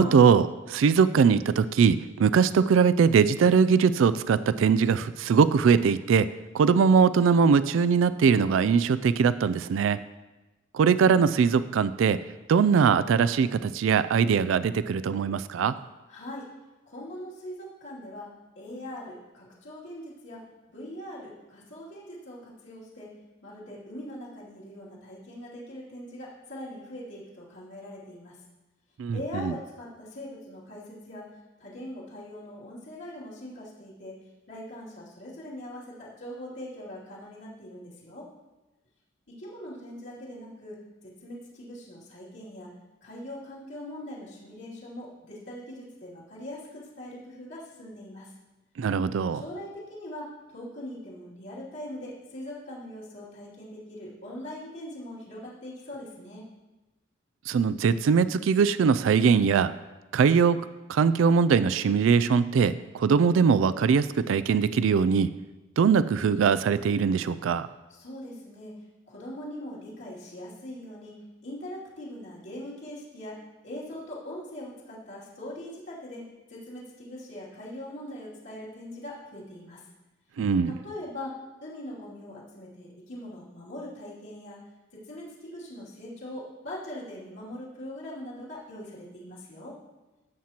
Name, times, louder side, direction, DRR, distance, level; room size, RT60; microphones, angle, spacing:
voice 1, 0.0-6.3 6.5-10.0 10.7-12.2 12.5-15.7 29.0-29.5 48.8-49.4 57.5-59.7 60.1-60.6 60.9-65.3 65.8-67.7 80.4-80.7, right 6 dB, 85° right, 15 dB, 0.3 m, -21 dB
voice 2, 16.1-16.4 16.9-18.3 18.6-20.4 20.7-23.1 23.4-28.4 29.1-31.2 31.6-34.1 34.5-38.3 39.3-40.8 41.2-42.7 43.0-48.3 49.3-56.4 67.9-68.8 69.1-71.1 71.4-73.4 73.6-76.2 76.5-79.8 80.7-81.4 81.6-84.6 84.9-89.8, left 1 dB, 65° left, -8 dB, 2.7 m, -41 dB
16.5 x 7.4 x 2.9 m, 1.1 s
head